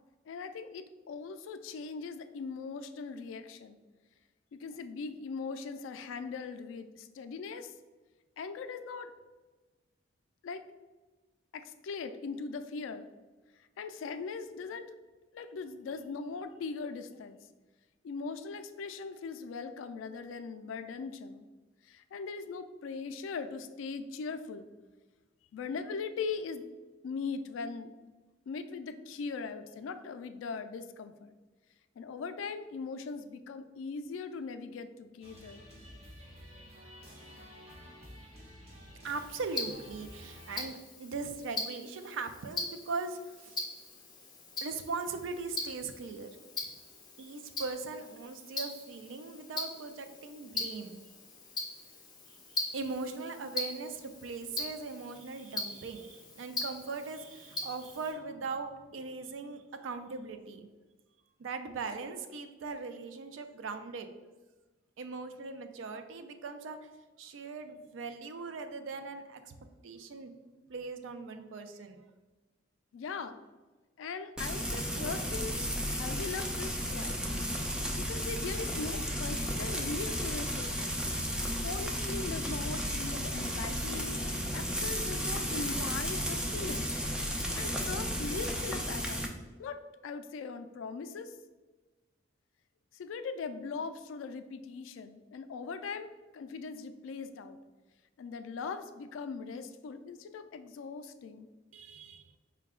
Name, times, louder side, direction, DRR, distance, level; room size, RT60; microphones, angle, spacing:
voice 1, 0.3-3.8 4.5-7.7 8.4-9.1 10.4-10.6 11.5-13.1 13.8-15.0 15.3-17.4 18.0-21.4 21.8-24.7 25.5-26.7 27.0-27.9 28.5-31.3 32.0-35.7 72.9-73.4 74.0-77.2 78.0-81.0 81.6-84.2 84.5-87.0 87.5-89.3 89.6-91.3 92.9-97.6 98.2-101.5, left 4 dB, 85° left, 10 dB, 0.3 m, -40 dB
sound 1, 35.2-40.7, equal, 35° right, 0.9 m, -51 dB
voice 2, 39.0-43.6 44.6-46.3 47.2-51.0 52.5-60.7 61.4-64.1 65.0-66.8 67.2-69.5 69.8-70.3 70.7-72.0 101.7-102.2, right 4 dB, 80° right, 8 dB, 0.4 m, -40 dB
Tick-tock, 39.1-58.1, left 3 dB, 20° left, 0.7 m, -41 dB
Frying (food), 74.4-89.3, equal, 5° right, 0.3 m, -33 dB
4.7 x 2.2 x 3.6 m, 1.2 s
head